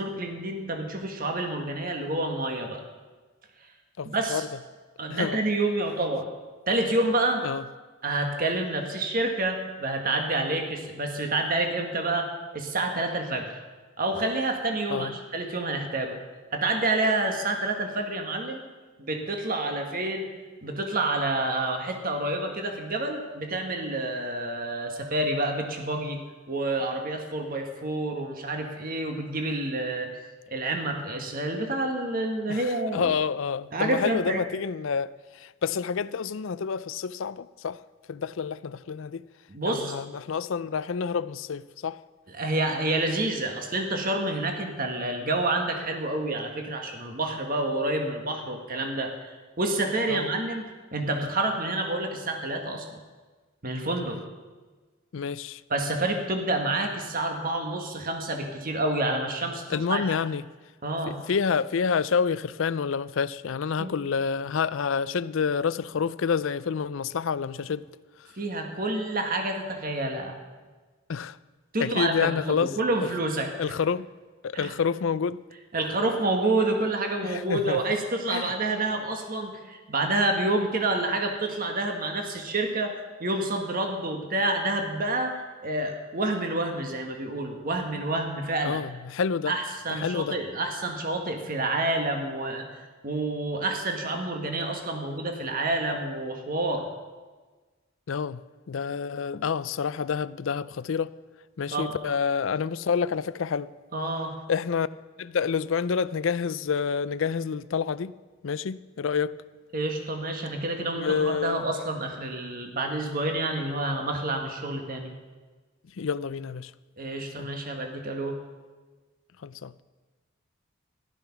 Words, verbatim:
الكليب دي انت بتشوف الشعاب المرجانيه اللي جوه الميه بقى. بس ده تاني يوم يعتبر. تالت يوم بقى اه هتكلم نفس الشركه بقى، هتعدي عليك الس- بس بتعدي عليك امتى بقى؟ الساعه تلاتة الفجر، او خليها في تاني يوم اه عشان تالت يوم هنحتاجه. هتعدي عليها الساعه تلاتة الفجر يا معلم. بتطلع على فين؟ بتطلع على حته قريبه كده في الجبل، بتعمل آه، سفاري بقى، بيتش باجي وعربيات فور باي فور ومش عارف ايه، وبتجيب ال- العمه البتاع اللي هي اه اه اه طب ما عارفها حلو ده، ما انت. تيجي ن... بس الحاجات دي اظن هتبقى في الصيف صعبة صح؟ في الدخلة اللي احنا داخلينها دي، يعني بص، ما احنا اصلا رايحين نهرب من الصيف صح؟ هي هي لذيذة. أصل أنت شرم هناك أنت ال- الجو عندك حلو قوي على فكرة، عشان البحر بقى وقريب من البحر والكلام ده. والسفاري يا اه معلم، أنت بتتحرك من هنا بقول لك الساعة تلاتة أصلا من الفندق. ماشي. فالسفاري بتبدأ معاك الساعة أربعة ونص خمسة بالكتير قوي على ما الشمس تطلع. المهم يعني في آه فيها فيها شوي خرفان ولا ما فيهاش؟ يعني انا هاكل ه- هشد راس الخروف كده زي فيلم المصلحة ولا مش هشد؟ فيها كل حاجة تتخيلها، توتو اكيد على يعني كبوته خلاص. كله بفلوسك. الخروف الخروف موجود. الخروف موجود وكل حاجة موجودة، وعايز تطلع بعدها دهب أصلا بعدها بيوم كده ولا حاجة بتطلع دهب مع نفس الشركة، يوم صد رد وبتاع دهب بقى. آه، وهم الوهم زي ما بيقولوا، وهم الوهم فعلا. اه حلو ده، أحسن حلو ده. شاطئ، أحسن شواطئ في العالم و... وأحسن شعاب مرجانية أصلا موجودة في العالم وحوار. اه ده اه الصراحة دهب دهب خطيرة. ماشي، اه فأنا بص أقول لك على فكرة حلوة. اه احنا نبدأ الأسبوعين دولت نجهز آه، نجهز للطلعة دي. ماشي، ايه رأيك؟ قشطة ماشي. أنا كده كده ممكن أروح دهب ويلا أصلا آخر ال... بعد أسبوعين، يعني اللي هو مخلع من الشغل تاني. بينا يا باشا. قشطة ماشي، هبقى اديك الو. خلصان.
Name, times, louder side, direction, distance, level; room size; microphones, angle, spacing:
voice 1, 0.0-2.8 4.1-4.4 5.0-6.3 6.7-7.4 8.0-13.5 14.0-16.2 16.5-18.6 19.0-20.3 20.6-26.2 26.5-30.1 30.5-33.1 33.7-34.4 39.5-39.9 42.3-50.6 50.9-53.0 53.6-54.2 55.7-60.0 60.8-61.2 63.8-63.9 68.4-70.4 71.7-73.5 74.5-74.7 75.7-88.8 89.5-92.6 93.0-96.9 101.7-101.9 103.9-104.3 109.7-115.1 117.0-118.4, right 2 dB, 40° right, 1.5 m, -28 dB
voice 2, 4.0-4.5 5.1-5.4 7.4-7.6 14.9-15.1 32.5-37.8 38.1-39.2 39.6-42.0 50.1-50.4 55.1-55.6 59.7-60.4 61.1-67.8 71.1-71.4 71.8-72.8 73.6-74.1 74.4-75.4 77.2-77.8 78.3-78.5 88.6-89.5 90.0-90.4 98.1-98.4 98.7-101.1 101.6-103.7 104.5-104.9 105.2-108.1 108.4-109.4 111.0-111.6 116.0-116.7 117.4-117.5 119.4-119.8, left 6 dB, 65° left, 0.4 m, -28 dB
14.5 x 12.0 x 5.9 m
head